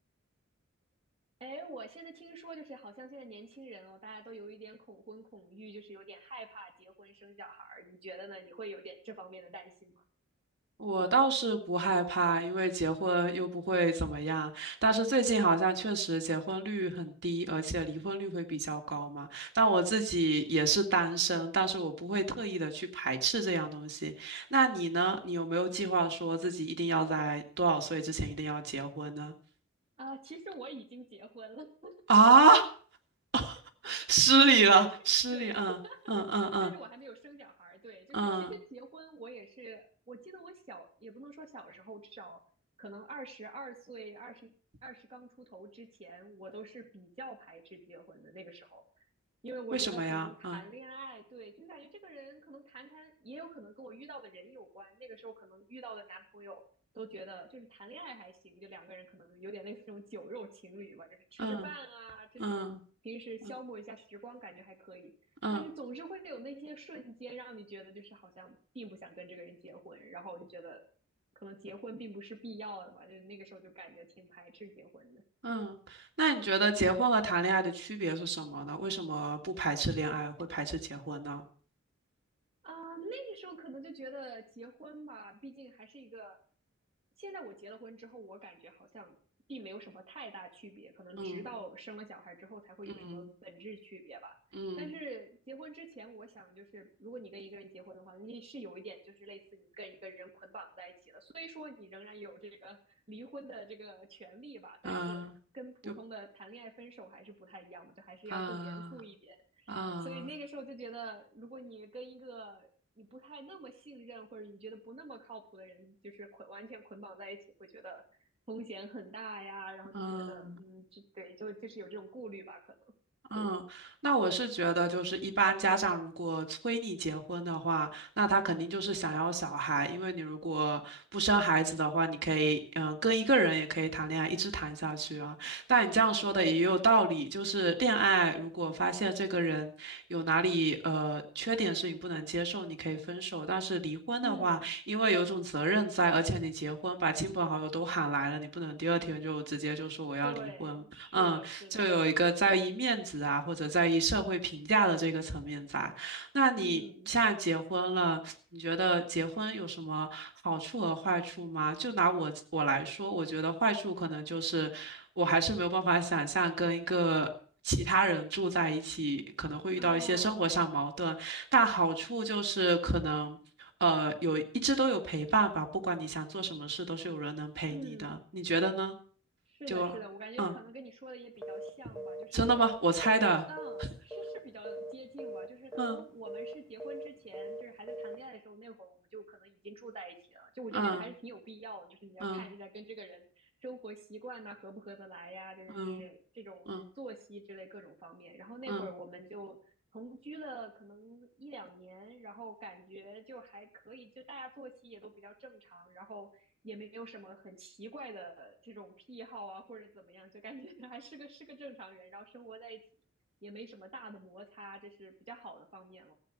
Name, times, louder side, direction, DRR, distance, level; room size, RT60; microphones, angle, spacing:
voice 1, 1.4-10.0 30.0-31.9 33.8-33.9 34.7-34.9 35.3-35.6 35.8-42.4 42.8-44.5 44.8-48.8 49.4-56.6 56.9-62.6 63.0-65.1 65.5-70.8 71.3-75.2 82.6-86.4 87.2-89.2 89.5-94.3 94.8-102.8 103.1-105.3 105.5-109.7 110.0-118.0 118.5-122.9 136.2-136.8 144.2-144.7 150.2-152.0 156.6-157.1 169.7-170.5 177.7-178.2 179.5-182.5 182.9-196.7 196.9-199.6 199.9-212.8 213.4-216.1, right 2 dB, 30° right, 1 dB, 2.8 m, -47 dB
voice 2, 10.8-29.3 32.1-32.7 33.3-33.6 33.8-35.8 36.1-36.7 38.1-38.5 49.7-50.6 61.4-61.7 62.4-62.8 65.4-65.6 75.4-81.4 91.2-91.4 93.0-93.2 94.5-94.9 104.8-105.3 108.3-109.0 109.7-110.3 119.9-120.6 123.3-150.8 151.1-167.3 167.6-173.4 173.8-178.9 179.7-179.9 180.4-180.5 182.3-183.4 185.8-186.0 190.7-191.1 192.2-192.5 195.7-196.0 196.7-196.8 198.7-198.9, right 3 dB, 60° right, 4 dB, 2.1 m, -29 dB
sound 1, 181.4-181.7 181.9-182.2 182.5-183.9 184.1-184.4 184.6-184.9 185.2-185.5 185.7-186.0 186.3-186.5 186.8-187.1 187.3-187.6 187.9-188.1, right 1 dB, 5° left, 2.0 m, -41 dB
15.0 x 8.7 x 7.9 m, 0.44 s
head